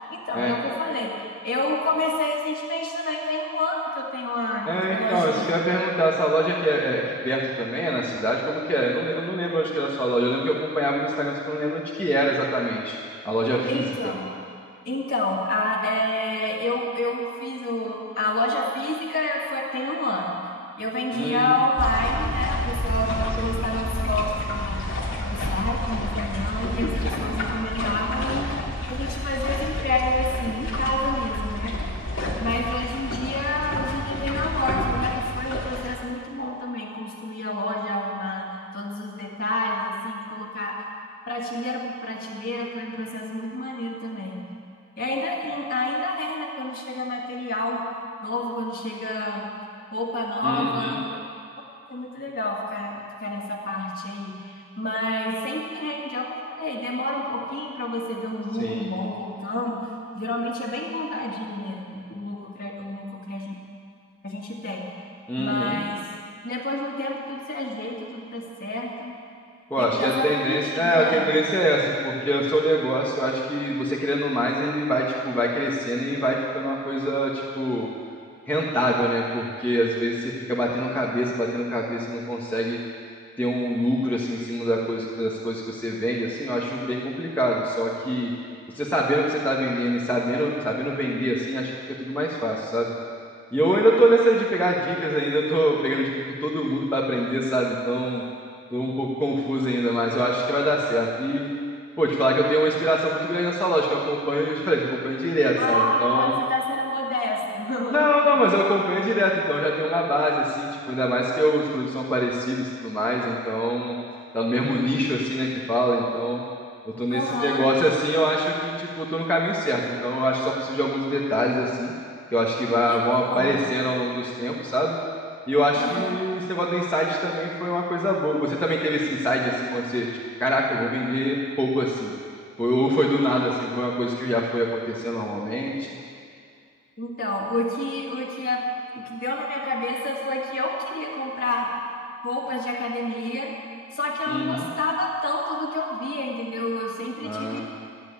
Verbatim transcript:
Então, é o É, que eu falei. Eu comecei recentemente também, tem um ano que eu tenho a é, a então, isso que eu ia lojinha. perguntar, essa loja aqui é, é aqui perto também, é na cidade, como que é? Eu não, eu não lembro onde que era a sua loja, eu lembro que eu acompanhava no Instagram, só que eu não lembro onde que era exatamente, a loja física. Então, então, a- é, eu, eu fiz o, a loja física foi, tem um ano. Eu vendia Hum, online, né? A pessoa postava as fotos no, no site, no Instagram, e as pessoas encomendavam e a gente fazia as entregas assim, em casa mesmo, né? Mas hoje em dia, hoje em dia tem a loja, né? Foi um processo muito bom também, construir a loja, arrumar todos os detalhes, assim, colocar prateleira por prateleira, foi um processo muito maneiro também. E ainda, e ainda é, né? Quando chega material novo, quando chega roupa uhum. nova, é muito legal ficar, ficar nessa parte aí. Mas sempre rende, é o que eu falei, demora um pouquinho para você ver um lucro Sim. bom voltando. Geralmente é bem contadinho, né? O lucro, que- o lucro que a gente, que a gente tem. Uhum. Mas depois do tempo tudo se ajeita, tudo dá certo. Pô, Tem que acho que dar a sorte tendência, mesmo, é, a né? tendência é essa, porque o seu negócio, eu acho que você querendo mais, ele vai, tipo, vai crescendo e vai ficando uma coisa, tipo, rentável, né? Porque às vezes você fica batendo cabeça, batendo cabeça e não consegue ter um lucro, assim, em cima da coisa, das coisas que você vende, assim, eu acho bem complicado. Só que você sabendo o que você está vendendo e sabendo, sabendo vender, assim, acho que fica tudo mais fácil, sabe? E eu ainda tô nessa de pegar dicas ainda, eu tô pegando dica com todo mundo para aprender, sabe? Então, tô um pouco confuso ainda, mas eu acho que vai dar certo. E, pô, te falar que eu tenho uma inspiração muito grande nessa loja, que eu acompanho, eu te falei, que eu acompanho direto, sabe? Ah, Então, você tá sendo modesto. não, não, mas eu acompanho direto, então eu já tenho uma base, assim, tipo, ainda mais que eu, os produtos são parecidos e tudo mais, então, tá no mesmo nicho, assim, né, que fala, então, eu tô nesse Aham. negócio, assim, eu acho que, tipo, eu tô no caminho certo, então eu acho que só preciso de alguns detalhes, assim, que eu acho que vai, vão aparecendo Então, ao longo dos tempos, sabe? E eu acho que aham. esse negócio do insight também foi uma coisa boa. Você também teve esse insight, assim, quando você, tipo, caraca, eu vou vender pouco, assim. Foi, ou foi do nada, assim, foi uma coisa que já foi acontecendo normalmente. Então, o que, o que, a- o que deu na minha cabeça foi que eu queria comprar roupas de academia, só que eu não Uhum. gostava tanto do que eu via, entendeu? Eu sempre tive Ah.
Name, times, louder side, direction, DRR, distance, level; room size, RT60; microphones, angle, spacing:
voice 1, 0.1-5.6 13.7-14.2 14.9-20.4 20.8-24.8 25.2-28.5 29.0-31.7 32.4-40.8 41.3-44.4 45.0-47.8 48.2-49.5 49.9-51.2 51.9-59.8 60.1-63.6 64.2-64.9 65.4-66.1 66.4-69.1 69.8-71.3 105.6-108.4 117.1-117.7 122.9-123.0 123.3-123.5 125.7-126.2 137.0-138.7 139.0-141.8 142.2-143.6 143.9-147.6, left 1 dB, 45° left, -1 dB, 2.2 m, -28 dB
voice 2, 4.7-13.0 13.2-14.1 21.1-21.6 23.4-23.5 50.4-51.0 58.6-58.9 65.3-65.8 69.7-77.9 78.5-82.8 83.4-88.3 88.7-91.7 92.0-92.9 93.5-96.1 96.4-98.2 98.7-101.5 102.0-106.3 107.9-113.9 114.3-116.4 117.0-121.9 122.3-125.0 125.5-130.1 130.4-132.1 132.6-135.9 144.3-144.7 147.2-147.6, equal, 10° left, -4 dB, 1.3 m, -24 dB
sound 1, 21.8-36.0, left 1 dB, 85° left, 2.4 m, -29 dB
13.5 x 10.5 x 8.5 m, 2.3 s
head